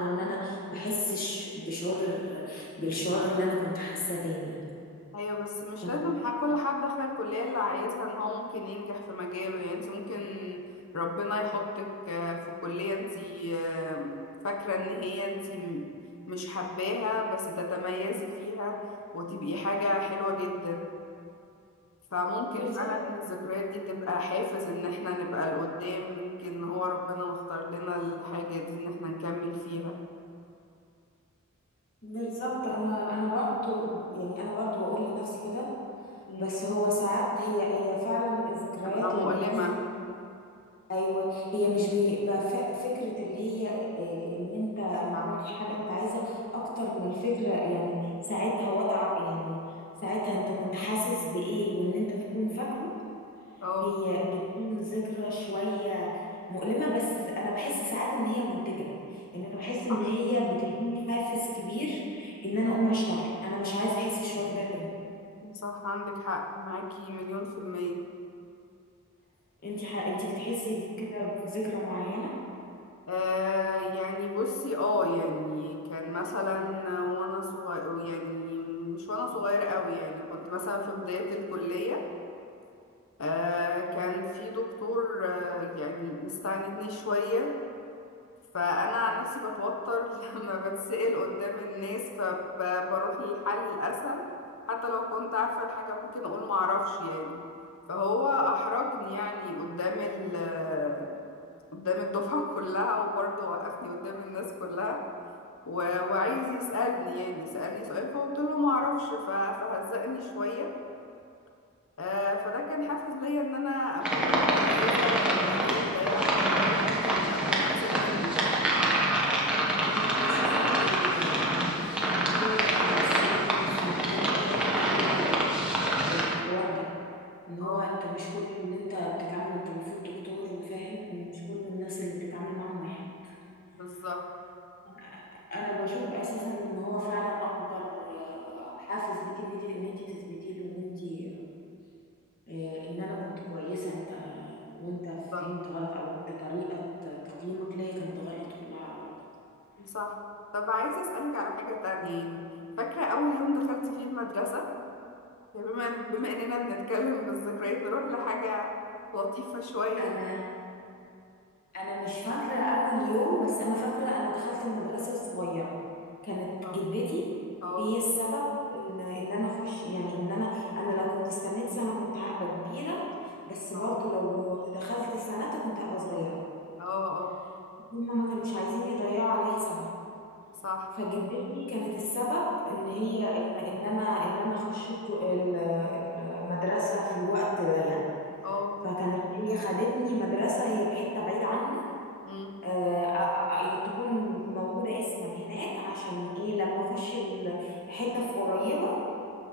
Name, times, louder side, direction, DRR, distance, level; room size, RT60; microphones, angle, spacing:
voice 1, 0.0-4.6 5.8-5.9 22.5-22.9 32.0-35.7 36.4-39.9 40.9-49.6 50.0-52.9 53.8-64.9 69.6-72.3 119.8-125.6 126.0-126.9 127.5-133.3 134.8-135.2 135.5-141.4 142.5-149.1 160.0-160.4 161.7-165.7 166.2-167.3 167.8-173.1 173.4-176.3 177.9-179.9 181.0-188.1 188.8-191.8 192.6-199.0, left 1 dB, 45° left, -4 dB, 1.5 m, -31 dB
voice 2, 5.1-10.6 10.9-14.2 14.4-15.9 16.3-18.8 19.1-20.8 22.1-30.0 36.3-36.5 38.8-39.8 53.6-53.9 59.9-60.1 65.4-68.0 73.1-82.0 83.2-87.5 88.5-94.2 94.7-97.4 97.9-101.2 101.7-105.0 105.7-110.7 112.0-118.4 127.6-127.9 133.7-134.2 145.3-145.5 149.8-150.1 150.5-152.5 152.8-154.7 155.5-158.7 159.1-160.2 166.6-166.8 167.6-167.9 173.7-173.9 176.8-177.4 180.6-180.9 188.4-188.8 192.3-192.5, left 3 dB, 80° left, 2 dB, 0.8 m, -31 dB
sound 1, 114.0-126.4, right 1 dB, 5° right, 0.9 m, -26 dB
12.5 x 5.7 x 3.0 m, 2.5 s
head